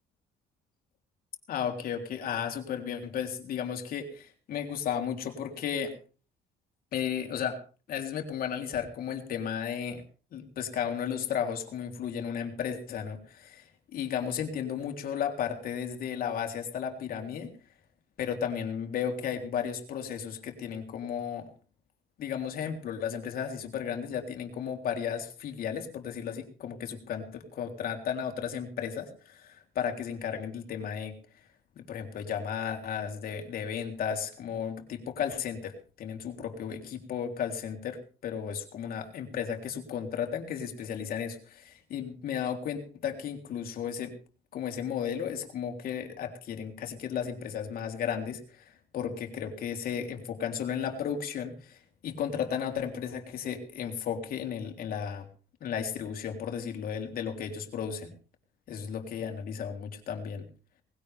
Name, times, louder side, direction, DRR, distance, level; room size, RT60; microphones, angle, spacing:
voice 1, 1.5-6.0 6.9-7.6 7.9-10.0 10.3-17.5 18.2-21.5 22.2-31.1 31.7-44.1 44.5-55.3 55.6-58.1 58.7-60.5, left 8 dB, 60° left, 4 dB, 3.5 m, -34 dB
20.0 x 16.5 x 3.5 m, 0.39 s
cardioid pair, 110°, 17 cm